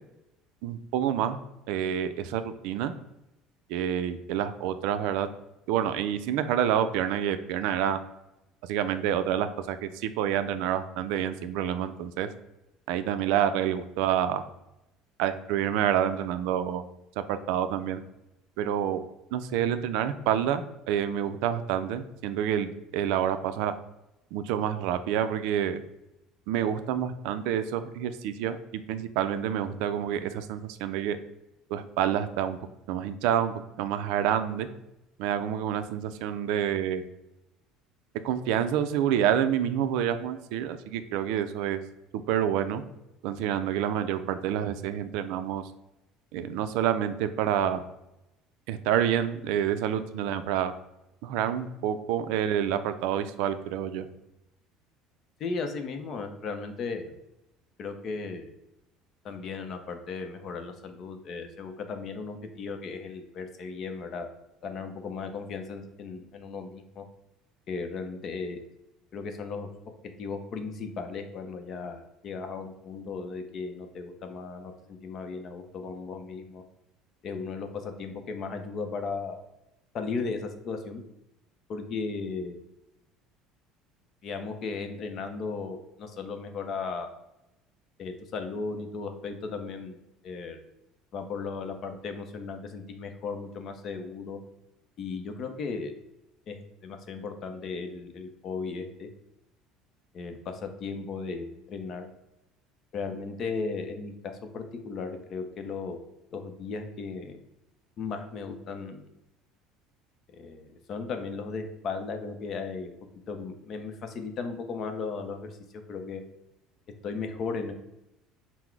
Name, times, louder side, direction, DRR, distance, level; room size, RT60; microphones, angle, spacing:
voice 1, 0.6-1.4 1.7-2.9 3.7-5.3 5.7-8.0 8.7-12.3 12.9-14.5 15.2-16.8 17.3-18.0 18.6-19.0 19.3-23.7 24.3-25.8 26.5-31.2 31.7-32.6 32.9-34.7 35.2-37.1 38.2-41.8 42.3-42.8 43.2-45.6 46.3-47.8 48.7-50.7 51.2-54.1, right 9 dB, 70° right, 10 dB, 0.4 m, -28 dB
voice 2, 55.4-57.1 57.8-58.5 59.2-64.3 64.6-67.0 67.7-68.6 69.1-69.7 70.2-76.6 77.2-79.4 79.9-81.0 81.7-82.6 84.2-87.1 88.0-90.0 90.2-90.6 91.1-94.4 95.0-95.9 96.5-99.1 100.1-102.1 102.9-106.0 106.3-107.4 108.0-109.0 110.3-112.9 113.3-115.5 115.9-116.2 117.0-117.7, left 4 dB, 35° left, 6 dB, 0.5 m, -36 dB
5.8 x 2.0 x 4.5 m, 0.90 s
cardioid pair, 165°, 0 cm